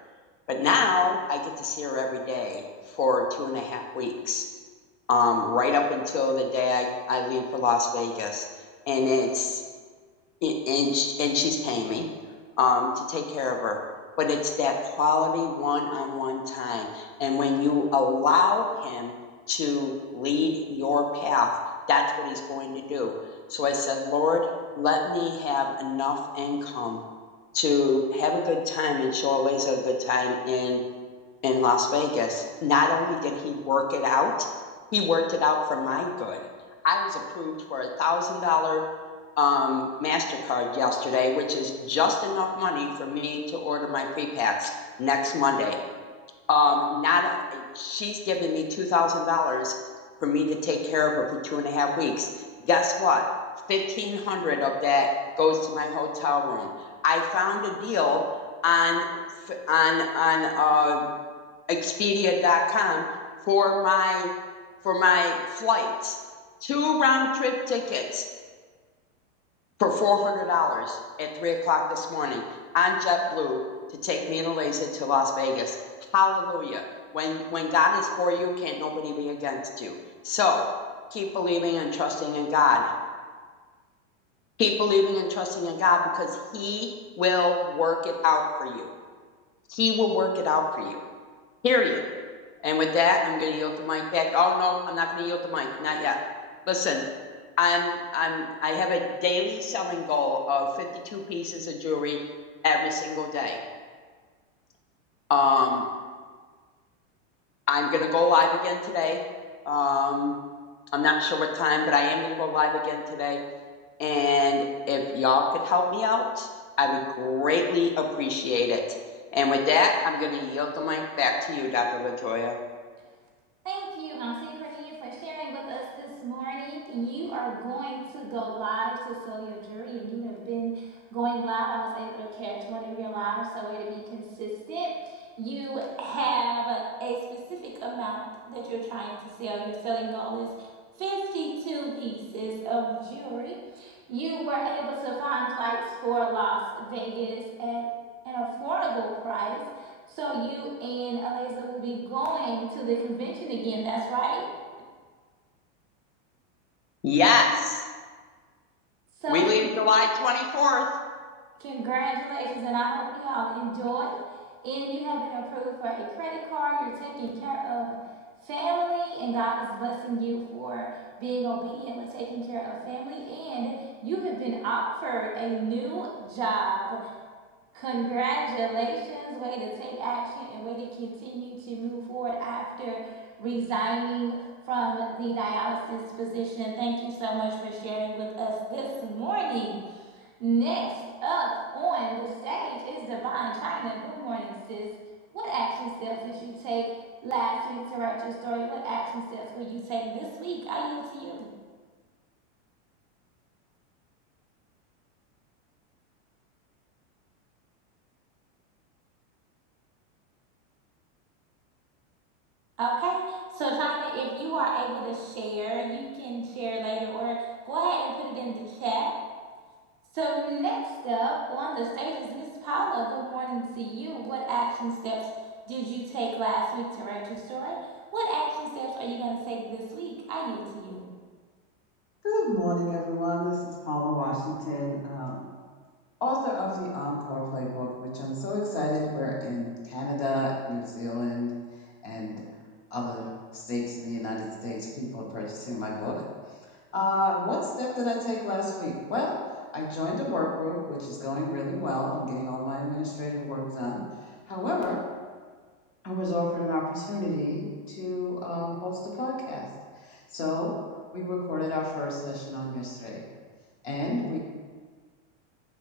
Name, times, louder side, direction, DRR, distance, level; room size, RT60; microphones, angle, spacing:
voice 1, 0.5-2.7 2.9-4.5 5.1-8.5 8.9-9.6 10.4-12.1 12.6-13.8 14.2-19.1 19.5-21.5 21.9-23.1 23.5-24.5 24.8-27.0 27.5-30.8 31.4-34.3 34.9-36.4 36.8-38.8 39.4-44.7 45.0-45.8 46.5-49.7 50.2-52.3 52.6-53.2 53.7-55.1 55.4-56.7 57.0-58.2 58.6-59.0 59.5-61.1 61.7-63.0 63.5-64.3 64.8-66.2 66.6-68.3 69.8-72.4 72.7-73.6 74.0-75.8 76.1-76.8 77.1-80.0 80.2-80.6 81.1-82.9 84.6-86.9 87.2-88.9 89.7-91.0 91.6-92.0 92.6-96.2 96.7-97.0 97.6-102.2 102.6-103.6 105.3-105.8 107.7-109.2 109.7-110.4 110.9-113.4 114.0-116.5 116.8-118.8 119.3-122.6 157.0-157.8 159.3-160.9, left 5 dB, 85° left, 4 dB, 0.5 m, -25 dB
voice 2, 123.6-140.7 141.0-147.9 148.2-154.5 159.2-159.7 161.6-164.2 164.6-168.0 168.4-177.1 177.7-194.9 195.3-196.9 197.2-201.5 212.8-219.2 220.1-227.8 228.1-231.1, right 3 dB, 35° right, -1 dB, 0.4 m, -31 dB
voice 3, 232.2-235.5 236.2-241.5 242.0-242.5 242.9-246.2 246.9-254.1 254.5-255.0 256.0-259.7 260.0-263.2 263.8-264.4, left 1 dB, 65° left, -1 dB, 0.9 m, -30 dB
3.2 x 2.9 x 3.0 m, 1.5 s
supercardioid pair, 165°, 35 cm